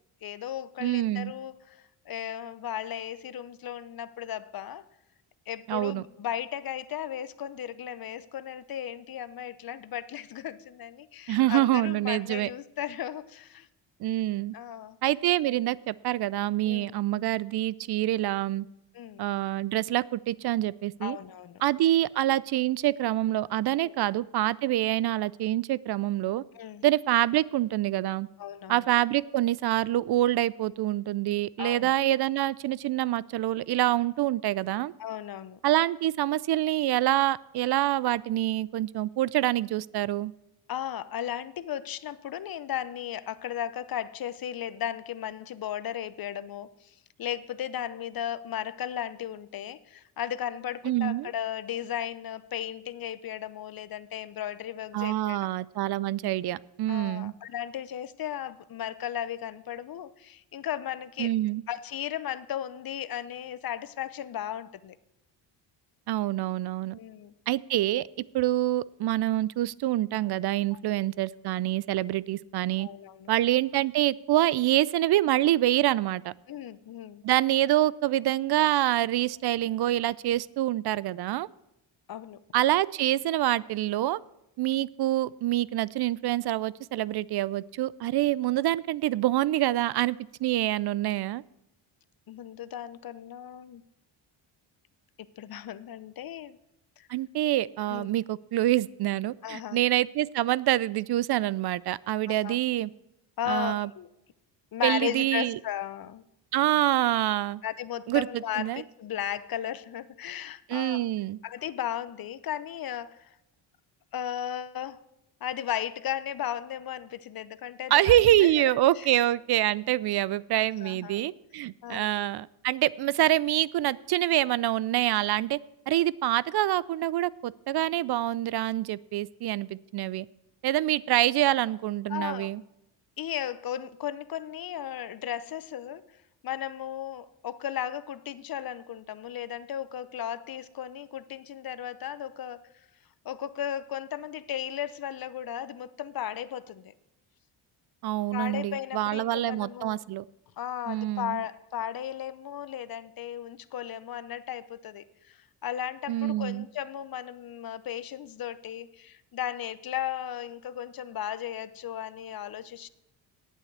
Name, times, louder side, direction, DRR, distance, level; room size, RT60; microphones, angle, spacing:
voice 1, 0.2-4.8 5.5-13.7 14.5-15.0 16.7-16.9 18.9-19.4 21.0-21.6 23.8-24.0 26.5-26.8 28.4-28.8 31.6-32.0 35.0-35.6 40.7-55.4 56.9-61.3 61.7-65.0 66.9-67.3 70.7-70.8 72.8-73.3 76.5-77.2 82.1-82.4 92.3-93.8 95.2-96.6 97.0-97.1 97.9-98.1 99.4-99.8 102.3-102.6 103.4-104.1 104.7-106.2 107.6-111.1 111.4-113.4 114.1-115.0 115.4-119.1 120.8-121.2 121.8-122.1 132.1-132.5 133.2-136.0 136.4-142.6 143.2-146.9 148.3-150.0 150.6-162.9, left 10 dB, 45° left, 16 dB, 0.7 m, -35 dB
voice 2, 0.8-1.3 5.7-6.0 11.3-12.5 14.0-14.5 15.0-18.7 19.2-21.2 21.6-26.4 26.8-28.3 28.7-34.9 35.6-40.3 50.8-51.3 54.9-57.3 61.2-61.6 66.1-67.0 67.5-68.1 68.3-72.9 73.3-76.3 77.2-81.5 82.5-84.2 84.6-91.4 97.1-102.9 103.5-103.9 104.8-105.6 106.5-107.6 108.1-108.8 110.7-111.4 117.9-125.6 125.9-130.3 130.6-132.6 148.0-150.2 150.9-151.4 156.1-156.7, right 14 dB, 55° right, 21 dB, 0.5 m, -26 dB
8.8 x 8.4 x 7.9 m, 0.89 s
cardioid pair, 70°, 49 cm